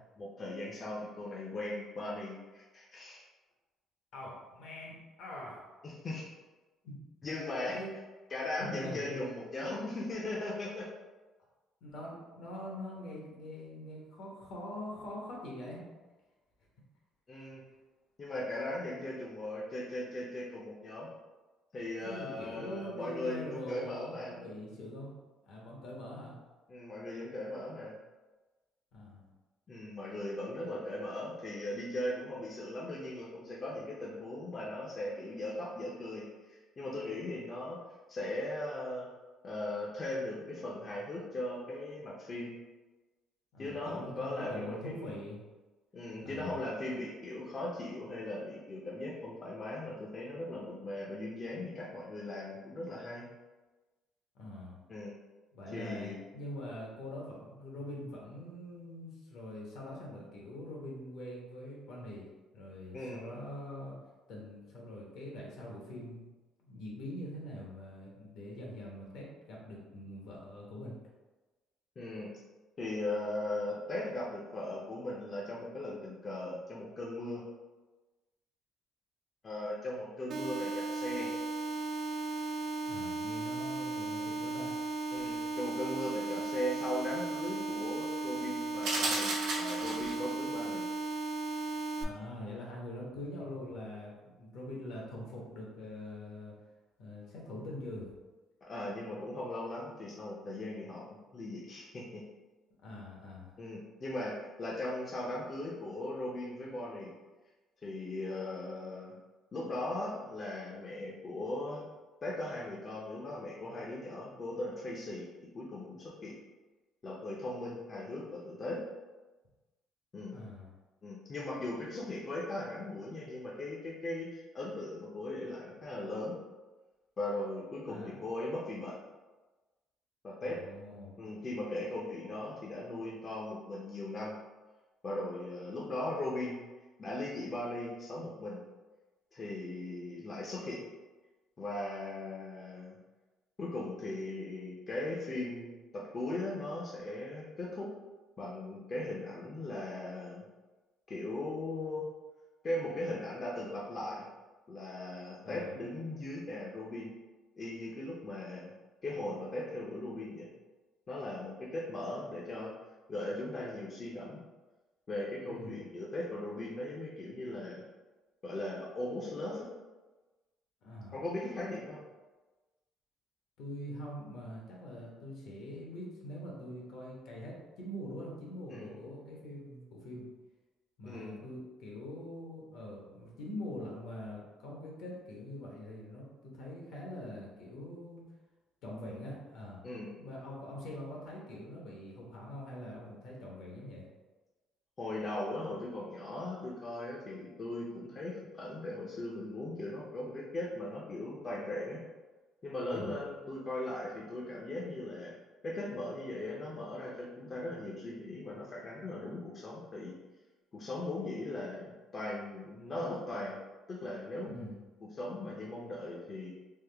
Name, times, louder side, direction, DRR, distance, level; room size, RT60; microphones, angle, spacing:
voice 1, 0.2-3.2 5.8-6.3 7.2-7.8 8.3-10.9 17.3-17.6 18.2-21.1 21.7-24.4 26.7-27.9 29.7-36.3 36.8-37.8 38.1-39.1 39.4-42.5 43.6-44.9 45.9-53.3 54.9-55.1 55.7-56.2 62.9-63.2 72.0-72.3 72.8-77.4 79.4-81.3 85.1-90.9 98.6-102.2 103.6-107.1 107.8-109.1 109.5-111.9 112.2-115.3 115.5-116.4 117.0-118.8 120.1-120.4 121.0-126.4 127.2-129.0 130.2-130.6 131.2-134.3 135.0-136.6 137.0-138.6 139.3-140.9 141.6-143.0 143.6-147.9 148.4-150.4 151.1-152.0 152.6-154.3 154.7-157.1 157.6-158.7 159.0-160.5 161.1-162.7 163.1-164.4 165.1-167.8 168.4-169.7 171.1-172.0 178.7-178.9 181.1-181.3 189.8-190.1 195.0-202.0 202.6-205.3 205.6-210.2 210.7-213.6 213.9-214.6 215.2-216.5, left 1 dB, 30° left, -5 dB, 0.6 m, -38 dB
voice 2, 4.1-5.6 6.8-7.0 7.4-7.9 8.6-9.2 11.8-15.9 22.0-25.1 25.5-26.4 28.9-29.2 43.5-45.4 46.2-46.5 54.3-54.8 55.5-62.2 62.5-64.0 64.3-66.3 66.6-70.9 82.9-84.7 92.0-96.5 97.0-98.1 102.8-103.5 120.3-120.7 127.9-128.2 130.4-131.2 155.4-155.8 165.4-165.8 170.8-171.2 173.6-180.3 181.0-188.2 188.8-189.8 190.2-194.1 202.9-203.2 214.5-214.8, left 1 dB, 70° left, -2 dB, 1.0 m, -44 dB
sound 1, 80.3-92.0, right 3 dB, 50° right, 0.4 m, -36 dB
sound 2, 88.8-90.3, right 2 dB, 80° right, 1.0 m, -33 dB
3.5 x 2.0 x 3.3 m, 1.2 s
cardioid pair, 130°, 0 cm